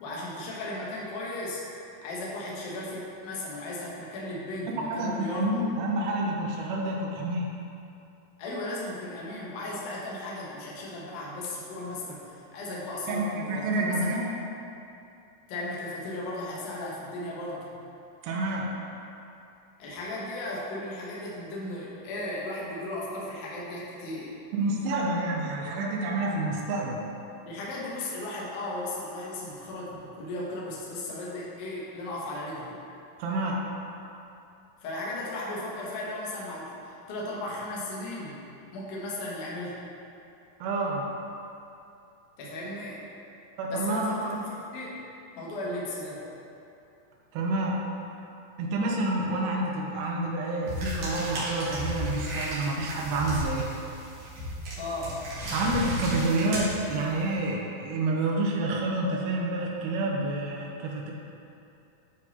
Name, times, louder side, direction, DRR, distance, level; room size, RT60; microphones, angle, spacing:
voice 1, 0.0-1.6 2.0-5.6 8.4-14.2 15.5-17.7 19.8-24.4 27.5-32.7 34.8-38.4 38.7-39.8 42.4-43.0 43.7-45.0 45.4-46.2 54.8-55.2, left 1 dB, 70° left, -5 dB, 2.7 m, -36 dB
voice 2, 4.9-7.5 13.1-14.3 18.2-18.7 24.5-27.0 33.2-33.6 40.6-41.1 43.6-44.2 47.3-47.8 48.6-53.7 55.5-61.1, right 2 dB, 85° right, -1 dB, 2.8 m, -28 dB
sound 1, 50.7-57.3, equal, 55° right, 2.6 m, -35 dB
9.9 x 3.8 x 4.0 m, 2.7 s
omnidirectional pair, 4.7 m